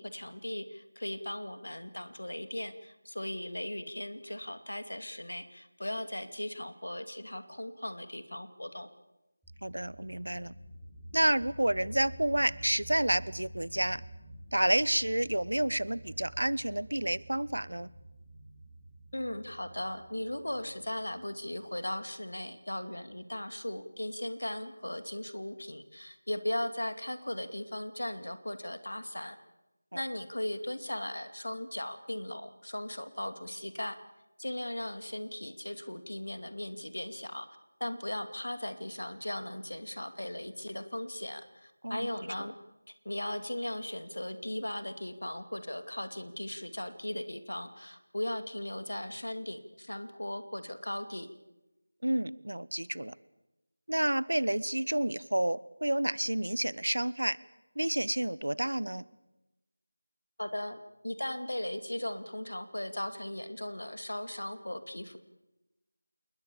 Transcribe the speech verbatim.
和墙壁可以帮我们挡住雷电，所以雷雨天最好待在室内，不要在机场或其他空旷的地方活动。好的，我明白了。那如果人在户外，实在来不及回家，打雷时有没有什么比较安全的避雷方法呢？嗯，好的。你如果实在来不及回到室内，要远离大树、电线杆和金属物品，也不要在开阔的地方站着或者打伞。那你可以蹲下来，双脚并拢，双手抱住膝盖，尽量让身体接触地面的面积变小，但不要趴在地上，这样能减少被雷击的风险。还哦，有呢，你要尽量选择低洼的地方或者靠近地势较低的地方，不要停留在山顶、山坡或者高地。嗯，那我记住了。那被雷击中以后会有哪些明显的伤害？危险性有多大呢？好的，一旦被雷击中，通常会造成严重的烧伤和皮肤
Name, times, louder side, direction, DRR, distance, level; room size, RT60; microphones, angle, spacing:
voice 1, 0.0-8.9 19.1-29.4 29.9-34.0 34.4-42.5 43.0-51.3 60.4-60.8 61.0-65.2, left 1 dB, 70° left, 10 dB, 2.7 m, -38 dB
sound 1, 9.4-21.8, right 1 dB, ahead, 4.1 m, -49 dB
voice 2, 9.6-10.5 11.1-14.0 14.5-17.9 29.9-30.0 41.8-42.1 42.4-42.5 52.0-53.1 53.9-57.4 57.8-59.0, right 1 dB, 70° right, 21 dB, 1.0 m, -30 dB
28.0 x 21.0 x 7.2 m, 0.99 s
figure-of-eight pair, 170°, 0 cm